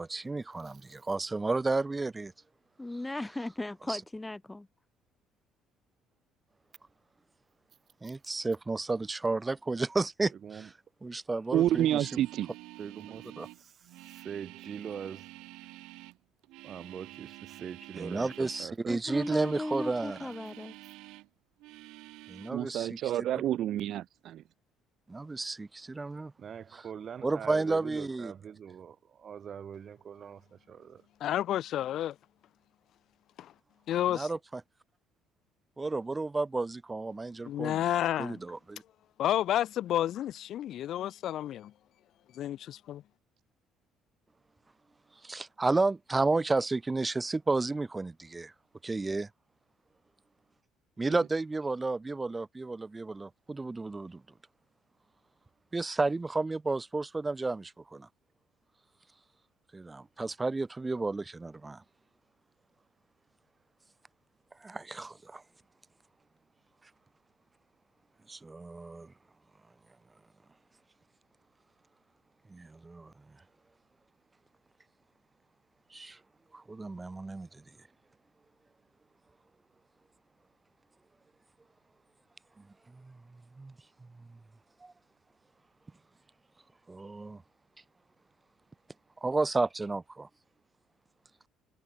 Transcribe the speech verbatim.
قاطی میکنم دیگه. قاسما رو در بیارید. نه نه قاطی نکن. این صفر نهصد و چهارده کجاست؟ اورمیا سیتی. بگو ما سجیلو از انبار کشتی سجیلو اینا به سجیل نمیخورن. اینا به سیکتیر ارومی هستن. اینا به سیکتیر هم نمیخورن. نه کلن برو پایین لابی. آذربایجان کلن مستشار هر پاشا نرو پایین. برو برو اون بازی کن آقا. من اینجا رو نه بابا بحث بازی نیست. چی میگی؟ یه دوباره سلام میام زنی چیز کنم. الان تمام کسایی که نشستید بازی میکنید دیگه. اوکیه؟ میلاد دایی بیا بالا بیا بالا بیا بالا بیا بالا بودو بودو بودو بودو بودو بیا سریع میخوام یه بازپرس بدم جمعش بکنم. دیدم پس پریا تو بیا بالا کنار من. ای خدا بزار خودم بهمون نمیده دیگه. آقا ثبت نام کن.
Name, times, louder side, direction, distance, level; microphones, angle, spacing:
voice 1, 0.0-2.3 3.9-4.0 8.0-10.7 11.0-12.1 13.4-13.5 18.0-20.3 22.3-23.4 25.1-26.3 27.2-28.3 34.1-34.6 35.8-38.8 45.2-48.5 48.8-49.3 51.0-54.2 55.7-58.1 59.7-61.8 64.6-65.4 68.3-69.1 72.5-73.1 75.9-76.2 76.5-77.6 82.9-83.2 83.6-83.7 84.8-84.9 86.9-87.4 89.2-90.3, right 3 dB, 15° right, 1.6 m, -32 dB
voice 2, 2.8-4.7 18.9-20.7, left 2 dB, 10° left, 0.5 m, -37 dB
sound 1, 11.4-18.7 19.0-21.3 21.6-22.5, right 20 dB, 85° right, 1.7 m, -49 dB
voice 3, 11.5-12.5 22.5-24.4, right 12 dB, 55° right, 1.1 m, -29 dB
voice 4, 12.8-15.3 16.6-19.0 26.4-31.1, right 7 dB, 35° right, 2.1 m, -43 dB
voice 5, 31.2-32.1 33.4-33.5 33.9-34.3 37.4-38.4 39.2-41.7 42.3-43.0, left 12 dB, 50° left, 1.2 m, -30 dB
cardioid pair, 160°, 0 cm